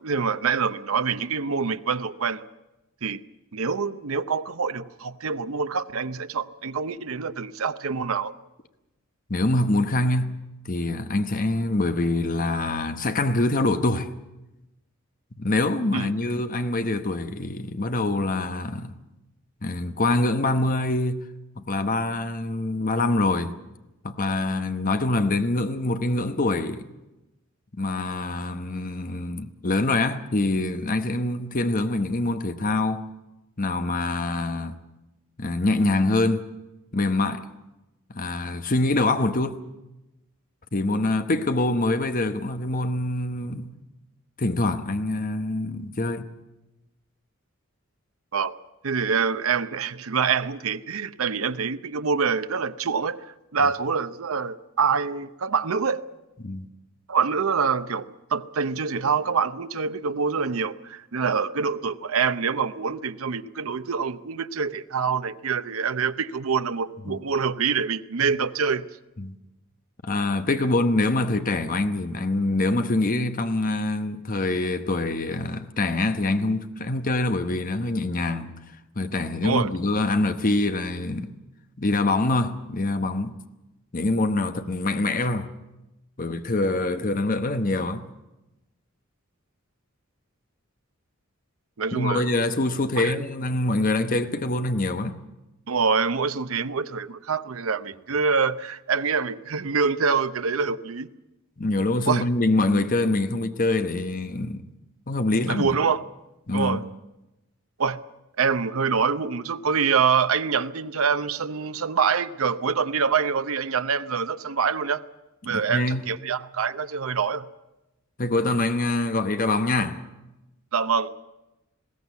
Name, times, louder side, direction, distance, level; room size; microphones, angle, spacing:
voice 1, 0.0-2.5 3.0-3.2 3.5-8.3 15.9-16.1 48.3-48.5 48.8-56.0 57.1-68.9 79.4-79.7 91.8-92.3 93.0-93.1 95.7-101.1 102.1-102.2 105.5-106.0 106.5-106.8 107.8-108.0 108.4-115.0 115.4-117.4 120.7-121.1, right 5 dB, 90° right, 0.7 m, -25 dB
voice 2, 9.3-10.4 10.7-14.1 15.4-18.9 19.6-21.2 21.6-23.5 24.0-26.9 27.8-33.1 33.6-34.8 35.4-36.5 36.9-37.5 38.1-39.6 40.7-43.7 44.4-46.3 56.4-56.7 67.1-67.2 68.2-68.3 69.2-69.3 70.0-78.5 79.0-81.3 81.8-83.3 83.9-85.5 86.2-88.1 91.9-95.2 101.6-104.6 105.1-105.8 106.5-106.8 115.4-116.1 118.2-120.0, left 2 dB, 40° left, 1.0 m, -25 dB
20.5 x 16.5 x 8.2 m
head